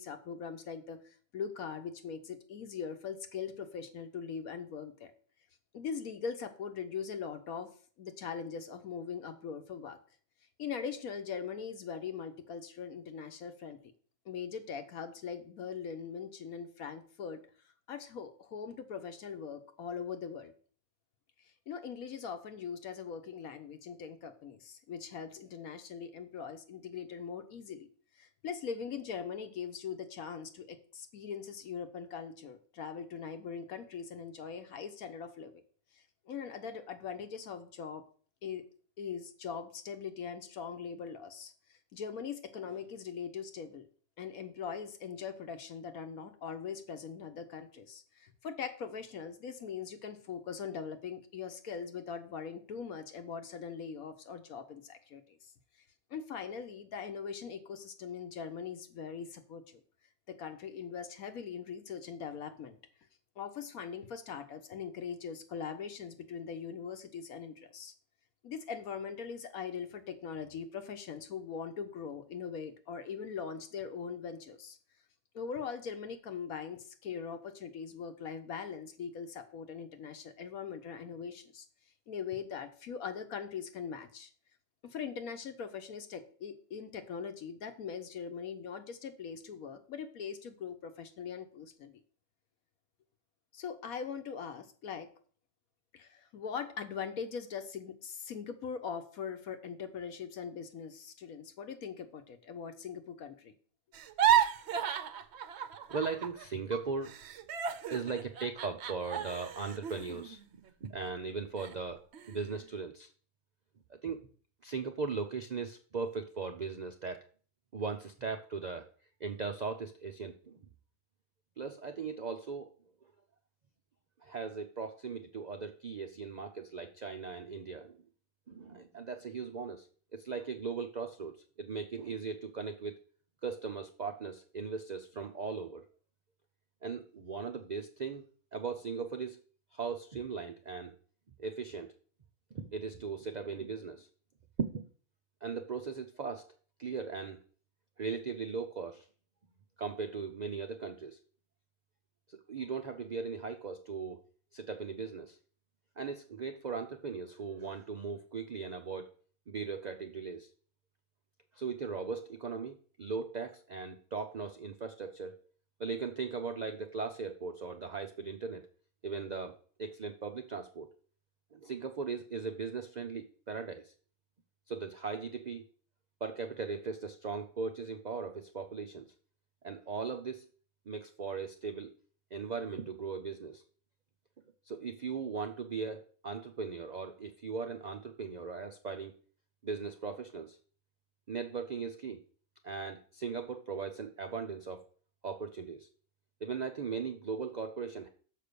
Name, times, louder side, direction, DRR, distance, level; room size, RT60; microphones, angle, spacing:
voice 1, 0.0-5.1 5.7-7.7 8.0-10.0 10.6-13.8 14.2-17.4 17.9-20.5 21.7-27.9 28.2-35.6 35.9-38.0 38.4-38.7 39.0-43.9 44.2-55.5 56.1-59.8 60.3-62.8 63.4-67.9 68.4-74.8 75.3-81.6 82.1-84.3 84.8-92.0 93.5-95.1 95.9-103.5, left 6 dB, 70° left, 8 dB, 1.4 m, -41 dB
sound 1, 103.9-106.5 106.7-111.1 111.6-111.8 112.1-112.6, right 9 dB, 60° right, 0.8 m, -33 dB
voice 2, 105.9-107.1 107.9-113.1 113.9-114.2 114.6-117.3 117.7-118.9 119.2-120.6 121.6-122.7 124.2-128.0 128.5-129.9 130.1-133.0 133.4-135.8 136.8-138.2 138.5-139.4 139.7-140.9 141.4-141.9 142.5-144.1 144.6-144.9 145.4-146.5 146.8-147.4 148.0-149.1 149.8-151.2 152.3-154.2 154.5-155.4 156.0-159.1 159.5-160.5 161.5-165.4 165.8-168.7 169.0-170.9 171.5-173.9 174.7-175.7 176.2-179.1 179.6-180.4 180.9-181.9 182.3-183.6 184.7-189.1 189.6-190.6 191.3-192.2 192.6-194.8 195.2-195.9 196.4-198.1, right 5 dB, 75° right, 6 dB, 0.4 m, -38 dB
6.6 x 5.1 x 6.7 m, 0.43 s
omnidirectional pair, 1.6 m